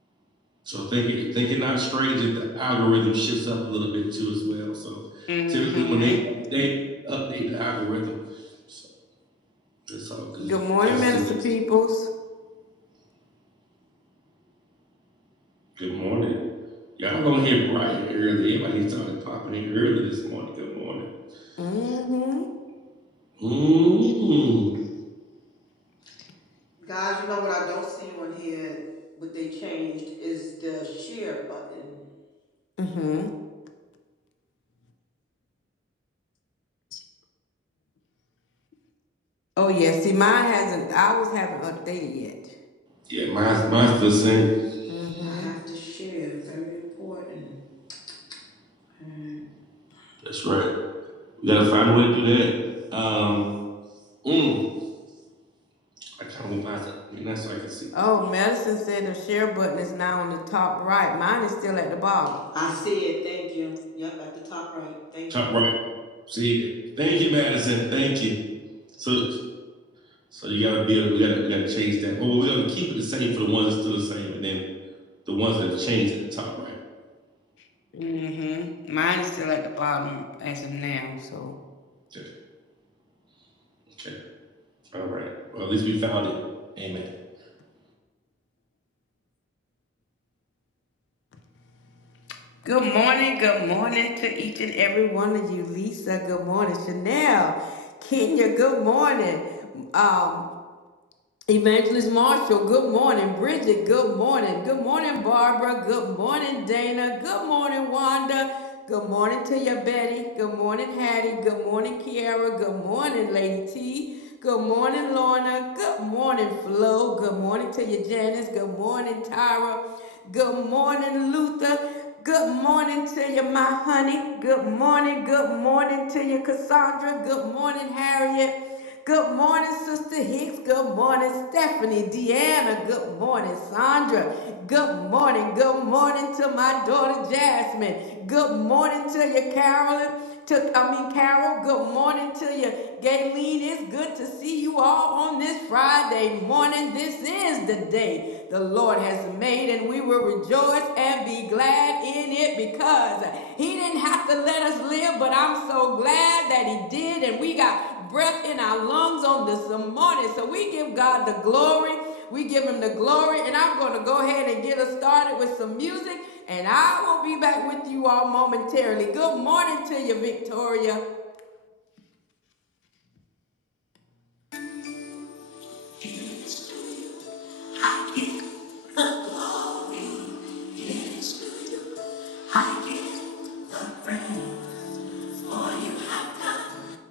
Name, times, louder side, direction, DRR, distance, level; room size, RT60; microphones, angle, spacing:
voice 1, 0.7-6.1 6.5-6.7 7.0-8.1 8.7-8.8 9.9-10.5 10.8-11.0 15.8-16.4 17.0-21.1 21.5-21.7 23.4-24.7 43.1-45.4 50.2-50.7 51.4-52.5 52.9-53.4 54.2-54.6 56.3-56.8 57.1-57.8 65.3-65.7 66.3-66.7 67.0-68.3 69.0-69.4 70.3-74.6 75.3-76.7 82.1-82.3 84.0-84.1 84.9-86.3 86.8-87.0, equal, 25° right, -1 dB, 0.7 m, -24 dB
voice 2, 5.3-6.2 10.4-12.1 21.6-22.5 32.8-33.3 39.6-42.3 44.9-45.5 57.9-62.4 77.9-81.6 92.6-100.4 101.5-108.6 108.9-128.5 128.8-140.2 140.5-171.0 174.5-187.0, left 4 dB, 70° left, 6 dB, 0.3 m, -23 dB
voice 3, 26.8-28.8 29.2-32.0 45.1-47.6 48.3-48.4 49.0-49.4 49.9-50.1 62.5-65.5, left 2 dB, 25° left, -2 dB, 0.8 m, -32 dB
4.5 x 3.1 x 3.6 m, 1.4 s
head